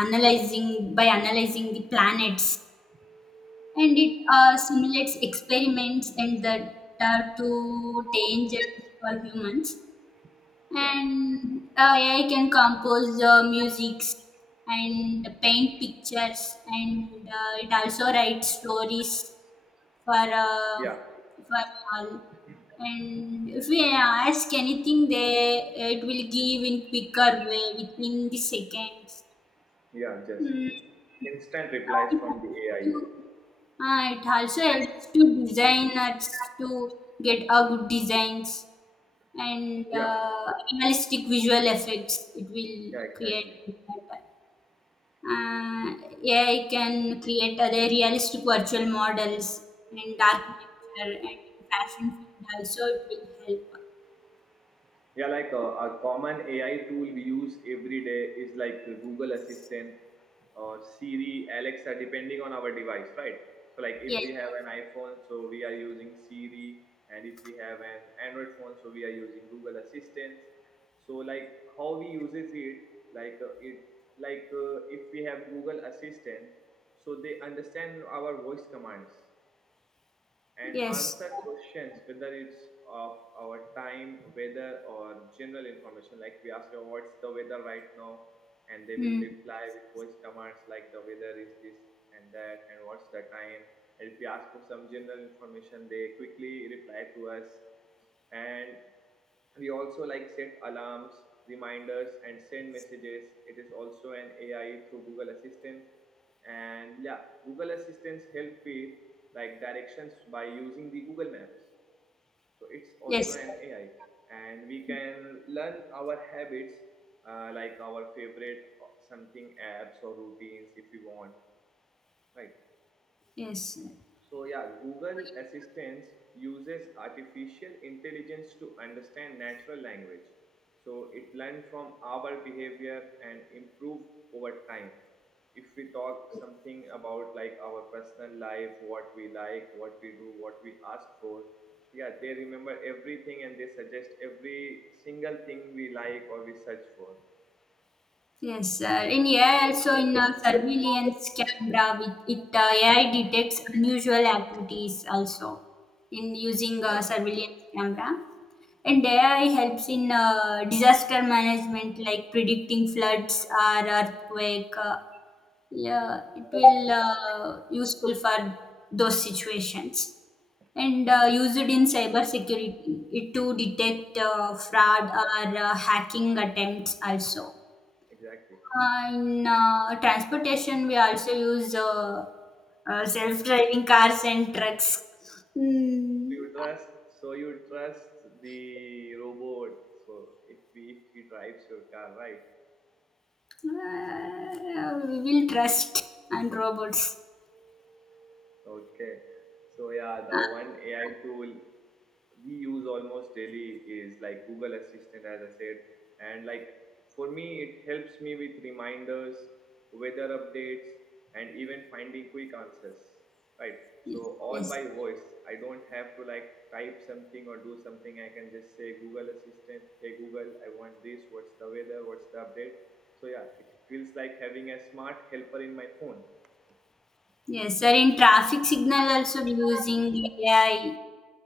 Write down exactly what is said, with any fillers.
analyzing by analyzing the planets, and it uh, simulates experiments and that are too dangerous for humans. And uh, A I can compose uh, musics and paint pictures, and uh, it also writes stories for uh, Yeah. for all. And if we ask anything, they it will give in quicker way within the seconds. Yeah, just Mm, instant replies it from the helps A I. to- uh, it also helps to designers to get a good designs and Yeah, uh, realistic visual effects. It will yeah, create exactly. better. Uh, A I can create other realistic virtual models and architecture and fashion field also it will help. Yeah, like uh, a common A I tool we use every day is like the Google Assistant or Siri, Alexa, depending on our device, right? So, like if Yes, we have an iPhone, so we are using Siri, and if we have an Android phone, so we are using Google Assistant. So, like how we uses it, like uh, it, like uh, if we have Google Assistant, so they understand our voice commands and yes, answer questions whether it's of our time, weather, or general information. Like we ask them what's the weather right now, and they will mm, reply with voice commands like the weather is this and that, and what's the time. And if we ask for some general information, they quickly reply to us. And we also like set alarms, reminders, and send messages. It is also an A I through Google Assistant. And yeah, Google Assistants help with like directions by using the Google Maps. So it's also yes, an A I, and we can learn our habits, uh, like our favorite something apps or routines if we want, right? yes, So yeah, Google Assistant uses artificial intelligence to understand natural language. So it learns from our behavior and improve over time. If we talk something about like our personal life, what we like, what we do, what we ask for, yeah, they remember everything and they suggest every single thing we like or we search for. yes. Uh, in A I also in uh, surveillance camera with it uh, A I detects unusual activities also in using uh, Yeah, surveillance camera. And A I helps in uh, disaster management like predicting floods or earthquake. Uh, yeah, it will uh, useful for those situations. And uh, used in cyber security it to detect uh, fraud or uh, hacking attempts also. exactly. Uh, in uh, transportation, we also use uh, uh, self-driving cars and trucks. So Mm, you trust, so you trust the robot. So if we, if he drives your car, right? uh, we will trust and robots. Okay. So yeah, the one A I tool we use almost daily is like Google Assistant, as I said, and like for me, it helps me with reminders, weather updates, and even finding quick answers. Right. Yes, So all yes, by voice. I don't have to like type something or do something. I can just say Google Assistant, hey Google, I want this. What's the weather? What's the update? So yeah, it feels like having a smart helper in my phone. yes, sir. In traffic signal also we using A I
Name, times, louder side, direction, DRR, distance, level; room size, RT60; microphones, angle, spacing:
voice 1, 0.0-2.6 3.8-6.7 7.0-8.7 9.0-9.7 10.7-14.1 14.7-19.2 20.1-20.8 21.5-22.2 22.8-29.0 30.4-30.8 31.9-32.1 32.9-33.0 33.8-34.9 35.1-36.3 36.6-36.9 37.2-38.6 39.3-42.9 43.2-43.4 43.9-44.2 45.2-49.6 49.9-50.4 51.0-51.4 51.7-52.1 52.5-53.6 64.1-64.3 80.6-81.1 89.0-89.3 113.1-113.3 123.4-123.9 148.4-151.1 151.5-155.6 156.1-157.5 157.7-158.2 158.8-165.0 165.7-168.5 168.9-170.1 170.8-177.5 178.7-182.3 182.9-185.0 185.3-186.7 193.6-196.0 196.3-197.1 200.3-200.5 214.1-214.2 214.5-214.7 227.5-231.0, left 3 dB, 20° left, 14 dB, 0.4 m, -24 dB
voice 2, 2.8-4.2 5.0-5.1 5.5-5.9 6.2-6.5 7.0-7.2 7.7-8.4 9.1-9.5 10.1-11.8 12.4-12.5 14.3-15.2 16.3-16.5 16.7-17.8 19.0-19.1 19.4-20.0 20.7-23.7 29.7-30.5 31.1-33.0 34.3-34.4 34.7-34.8 36.3-36.5 39.9-40.3 42.9-43.6 49.8-50.5 50.8-60.0 60.5-63.4 63.8-66.8 67.1-70.4 71.1-72.8 73.1-73.9 74.2-76.5 77.1-79.1 80.6-88.2 88.7-91.7 92.1-93.7 94.0-97.5 98.3-98.8 99.5-101.2 101.5-105.8 106.4-109.0 109.3-111.5 112.6-113.9 114.3-116.8 117.2-121.3 122.4-122.5 124.3-130.2 130.9-134.1 134.3-135.0 135.5-141.5 141.9-144.8 145.1-147.2 149.6-150.1 150.4-150.6 150.8-151.0 156.9-157.1 166.4-166.5 178.1-178.6 183.0-183.1 186.3-186.9 187.2-189.8 190.1-192.4 197.5-201.7 202.3-205.8 206.2-206.8 207.2-209.5 209.9-210.9 211.3-213.0 213.6-213.9 214.1-222.7 223.2-223.5 223.9-226.2 228.9-229.0 229.6-229.8, right 4 dB, 30° right, 11 dB, 0.6 m, -39 dB
9.9 x 5.6 x 4.5 m, 1.5 s
hypercardioid pair, 55°, 2 cm